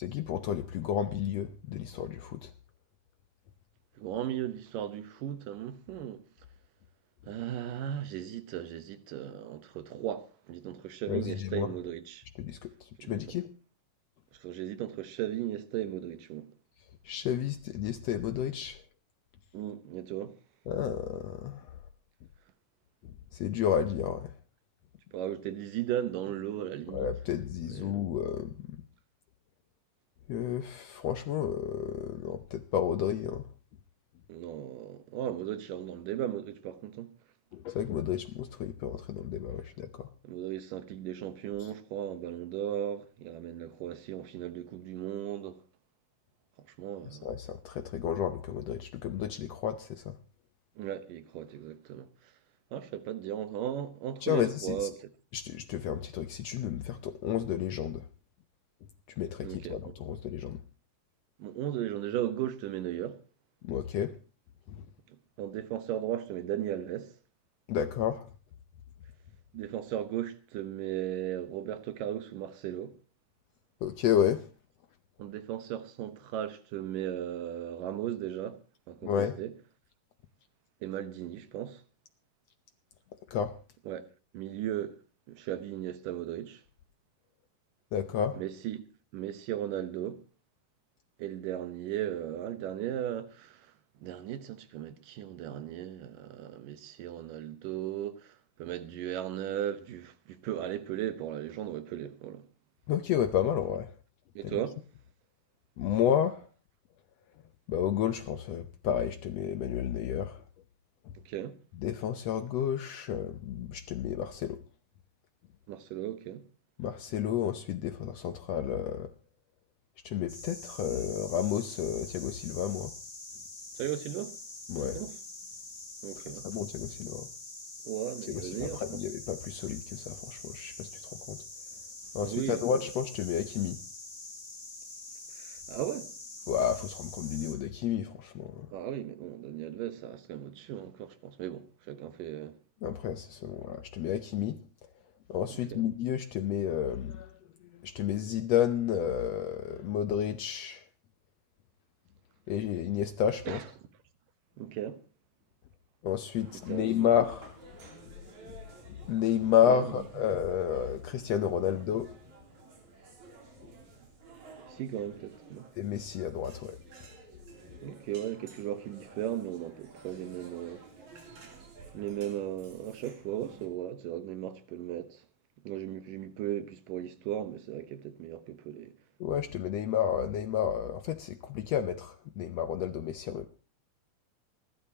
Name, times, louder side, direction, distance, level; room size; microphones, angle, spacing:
voice 1, 0.0-2.5 11.1-11.7 12.4-13.5 17.0-18.8 20.7-21.7 23.3-24.3 26.9-28.8 30.3-33.5 37.5-40.1 47.2-50.2 54.2-54.9 55.3-58.1 59.2-60.6 63.6-64.1 64.7-64.8 67.7-68.3 73.8-74.5 79.0-79.4 83.3-83.5 87.9-88.4 102.9-103.9 104.4-104.6 105.8-106.5 107.7-110.4 111.8-114.6 116.8-119.1 120.0-122.9 124.7-125.0 126.4-127.3 128.3-131.4 132.1-133.8 136.5-138.7 142.8-144.6 145.3-147.3 147.7-150.8 152.5-153.6 156.0-157.9 159.1-162.1 165.8-166.8 179.2-183.5, left 9 dB, 80° left, 1.5 m, -31 dB
voice 2, 4.0-6.2 7.3-12.2 13.0-13.2 14.3-16.5 19.5-20.3 25.1-27.1 27.7-27.9 34.3-37.1 40.2-45.6 46.6-47.3 50.8-52.1 52.7-55.1 59.4-59.9 61.4-63.2 65.4-67.1 69.5-72.9 75.2-78.6 78.9-79.5 80.8-81.8 83.9-84.1 84.3-85.0 85.3-86.6 88.4-88.8 89.1-90.2 91.2-93.7 94.0-102.4 104.4-104.8 111.1-111.6 115.7-116.4 123.8-124.4 124.9-125.1 126.0-126.5 127.9-128.8 132.2-132.7 135.4-136.1 138.7-142.6 145.5-145.8 153.5-153.6 154.6-155.0 156.7-156.9 159.7-159.9 161.7-161.8 164.7-165.7 167.8-170.8 171.4-171.6 171.9-175.2 175.6-178.9, right 11 dB, 75° right, 2.7 m, -36 dB
sound 1, 120.3-137.5, left 2 dB, 20° left, 3.0 m, -45 dB
sound 2, 156.3-173.7, right 3 dB, 55° right, 4.4 m, -53 dB
27.0 x 12.0 x 2.9 m
omnidirectional pair, 4.0 m